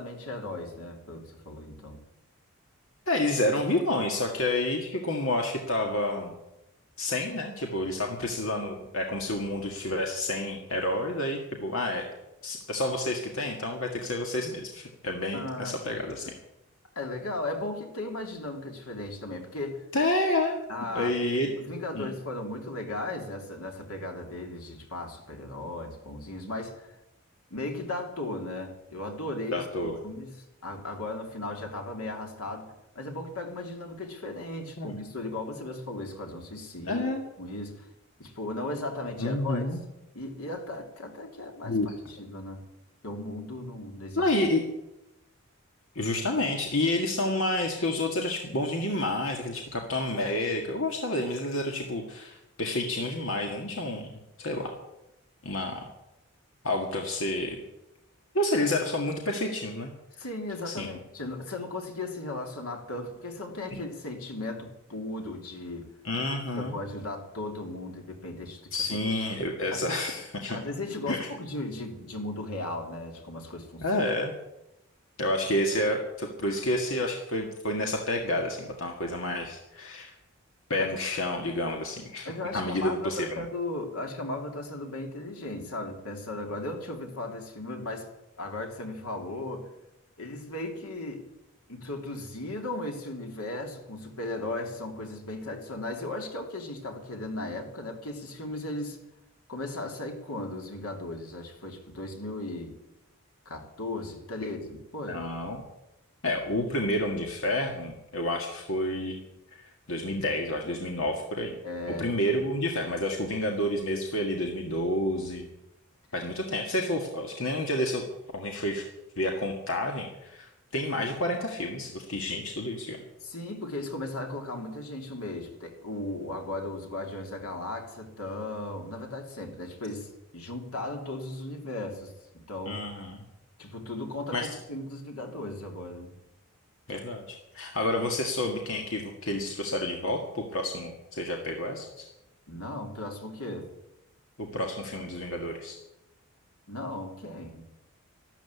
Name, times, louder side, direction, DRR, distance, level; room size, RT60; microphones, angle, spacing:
voice 1, 0.0-2.0 15.3-16.0 16.9-19.8 20.7-21.1 21.6-26.9 27.5-29.6 30.0-37.0 37.4-37.9 38.2-39.6 40.1-41.8 42.1-42.6 43.0-44.5 60.2-65.9 66.6-68.7 69.7-70.0 70.5-73.8 80.8-80.9 82.2-88.1 88.4-89.7 90.2-91.3 91.7-99.0 99.5-102.8 103.4-105.2 111.6-112.4 123.2-132.8 133.6-136.2 142.5-143.7 146.7-147.7, left 2 dB, 85° left, 3 dB, 2.9 m, -36 dB
voice 2, 3.1-6.3 7.0-12.1 12.4-16.3 19.9-20.6 20.9-21.5 21.9-22.1 29.5-30.0 34.8-34.9 36.9-37.2 39.2-39.8 41.6-41.9 44.2-44.6 46.0-54.1 54.4-54.7 55.4-55.9 56.6-57.6 58.3-59.9 60.7-61.0 63.7-63.8 66.0-66.8 68.7-70.6 71.1-71.3 73.8-74.3 75.2-80.1 80.7-83.4 105.1-105.6 106.2-109.2 109.5-109.6 109.9-111.6 112.0-115.5 116.1-118.0 118.3-118.8 119.2-123.0 132.7-133.2 134.3-134.5 136.9-142.0 144.4-145.8, left 1 dB, 65° left, 2 dB, 1.8 m, -29 dB
13.5 x 12.5 x 8.3 m, 0.91 s
head